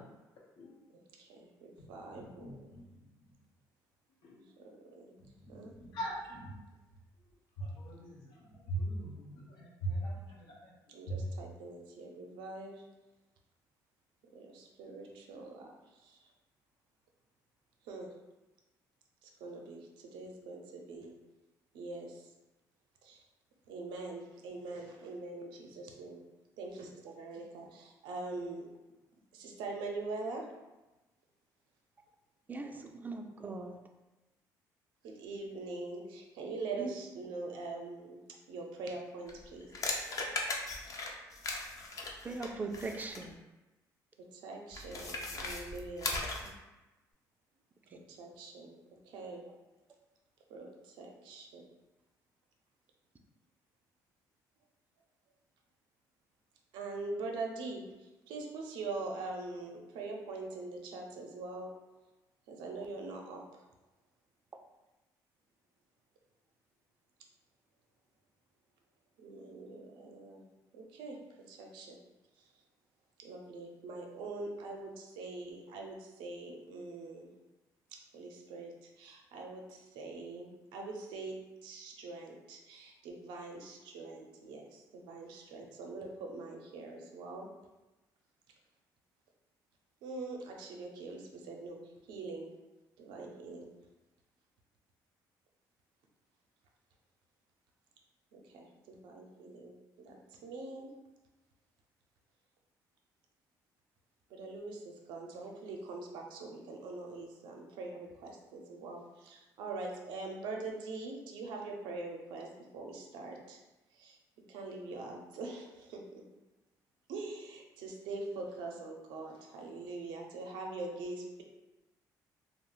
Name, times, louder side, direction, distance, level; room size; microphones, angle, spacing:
voice 1, 1.2-2.6 4.4-5.1 5.5-5.8 10.9-12.7 14.3-16.2 17.8-18.1 19.2-21.1 21.7-22.3 23.0-23.2 23.7-26.2 26.6-28.7 29.3-30.4 35.0-38.2 38.5-39.7 44.3-46.1 48.1-48.8 49.0-49.4 50.5-51.6 56.7-61.7 62.5-63.4 69.2-70.4 70.7-71.2 71.5-72.0 73.2-77.3 77.9-87.5 90.0-91.8 92.1-92.5 93.0-93.7 98.3-100.9 104.3-113.6 113.9-114.2 114.5-116.0 117.1-121.4, right 3 dB, 85° right, 0.5 m, -43 dB
voice 2, 2.1-3.0 4.2-4.4 5.4-6.6 7.6-10.7 11.1-11.2, right 1 dB, 85° left, 0.7 m, -40 dB
voice 3, 32.5-33.8 36.8-36.9 42.2-43.4, right 3 dB, 20° right, 0.3 m, -40 dB
sound 1, 39.3-43.3 44.7-46.6, left 3 dB, 45° left, 0.5 m, -38 dB
2.3 x 2.0 x 3.7 m
cardioid pair, 105°, 8 cm